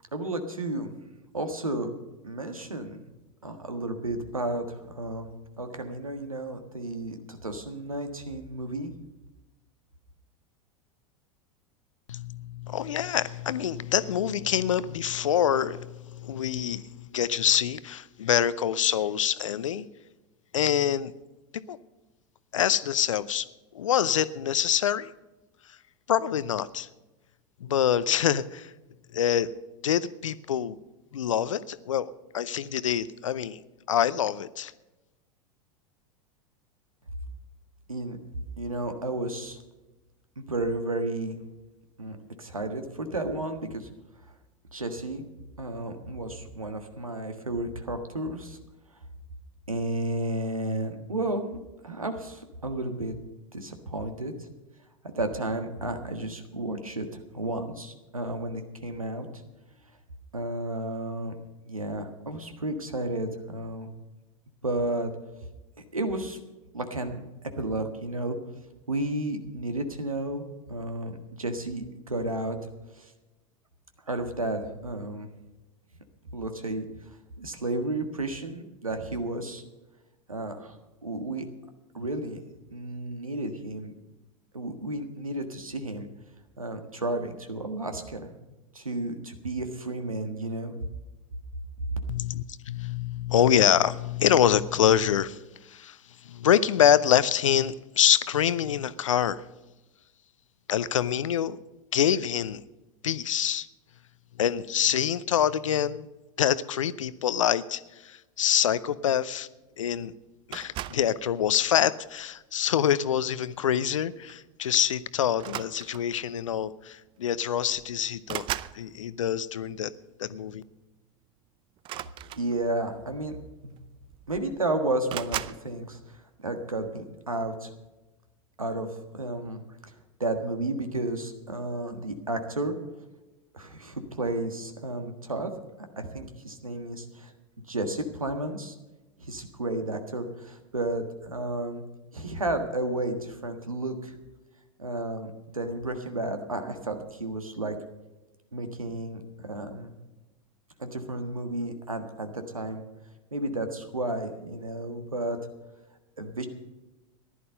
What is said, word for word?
I would like to also mention uh, a little bit about uh, El Camino, you know, the twenty nineteen movie. Oh yeah, I mean that movie came up before we get to see Better Call Saul's ending, and people ask themselves, was it necessary? Probably not. But uh, did people love it? Well, I think they did. I mean, I love it. In, you know, I was very, very mm, excited for that one because Jesse uh, was one of my favorite characters, and well, I was a little bit disappointed at that time. I, I just watched it once uh, when it came out. Uh, yeah, I was pretty excited, uh, but it was like an epilogue, you know. We needed to know um, Jesse got out out of that, um, let's say, slavery prison that he was. Uh, we really needed him. We needed to see him uh, driving to Alaska to to be a free man, you know. Oh yeah, it was a closure. Breaking Bad left him screaming in a car. El Camino gave him peace. And seeing Todd again, that creepy, polite psychopath in the actor was fat, so it was even crazier to see Todd in that situation and all the atrocities he, do, he, he does during that, that movie. Yeah, I mean, maybe that was one of the things that got me out out of um, that movie because uh, the actor who plays um, Todd, I think his name is Jesse Plemons. He's a great actor, but um, he had a way different look um, than in Breaking Bad. I, I thought he was like making um, a different movie at, at the time. Maybe that's why, you know, but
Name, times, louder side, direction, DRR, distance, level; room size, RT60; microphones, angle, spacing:
voice 1, 0.1-0.9 1.3-1.9 2.2-3.0 3.4-5.3 5.6-8.9 37.9-38.2 38.6-39.6 40.4-41.4 42.0-43.9 44.7-45.2 45.6-48.6 49.7-51.6 51.8-53.1 53.5-54.3 55.1-59.3 60.3-61.3 61.7-63.9 64.6-65.1 65.9-66.4 66.7-67.2 67.6-68.4 68.9-72.6 73.0-73.1 74.1-75.3 76.3-76.9 77.4-79.6 80.3-80.8 81.0-81.5 81.9-82.4 82.7-83.9 84.5-86.1 86.6-88.3 88.7-90.7 122.3-123.4 123.6-123.7 124.3-127.7 128.6-128.9 129.1-129.6 130.2-132.7 133.5-135.5 136.0-137.3 137.7-138.8 139.2-141.8 142.1-144.2 144.8-147.7 148.5-149.9 150.8-152.8 153.3-155.4 156.2-156.5, right 2 dB, 85° right, 7 dB, 1.5 m, -32 dB
voice 2, 12.1-19.9 20.5-21.1 21.7-21.8 22.5-23.4 23.7-25.1 26.1-26.9 27.6-28.7 29.1-29.5 29.8-30.8 31.1-32.1 32.3-33.6 33.9-34.7 92.1-95.4 95.7-96.0 96.3-99.4 100.7-101.6 101.9-102.6 103.0-103.7 104.4-106.1 106.4-107.8 108.4-109.5 109.8-110.1 110.5-118.4 118.7-119.9 120.2-120.6, left 9 dB, 70° left, 17 dB, 0.6 m, -25 dB
sound 1, 110.5-111.1 112.0-112.3 113.8-114.0 114.3-114.5 115.3-116.2 117.2-117.3 117.6-118.8 121.8-122.9 123.8-123.9 124.1-124.6 125.1-125.6, right 13 dB, 30° right, 0.5 m, -37 dB
15.0 x 11.0 x 5.3 m, 1.1 s
figure-of-eight pair, 85°, 17 cm